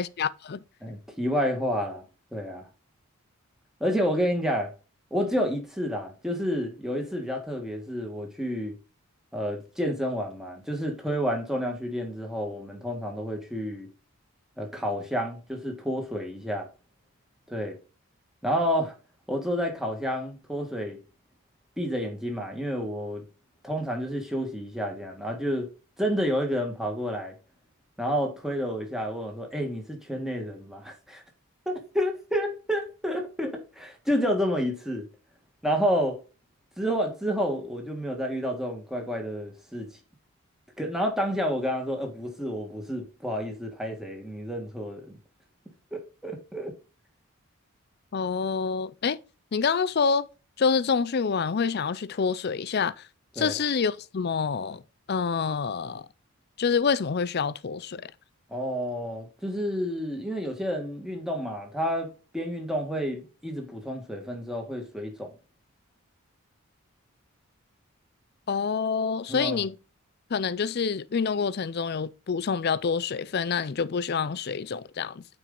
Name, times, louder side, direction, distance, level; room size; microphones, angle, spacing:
voice 1, 0.0-0.6 48.1-49.2 49.5-50.3 50.6-53.1 53.4-54.8 55.1-56.1 56.6-58.1 68.5-69.8 70.3-75.2, left 5 dB, 45° left, 0.4 m, -27 dB
voice 2, 0.8-2.0 2.3-2.7 3.8-4.7 5.1-8.8 9.3-13.9 14.6-16.7 17.5-17.8 18.4-18.9 19.3-21.0 21.8-23.2 23.6-25.7 26.0-27.3 28.0-31.2 31.6-35.0 35.6-36.2 36.8-39.9 40.8-45.2 45.9-46.7 53.3-53.6 58.5-62.1 62.3-65.3 69.3-69.6, equal, ahead, 1.6 m, -30 dB
9.1 x 4.6 x 3.8 m
head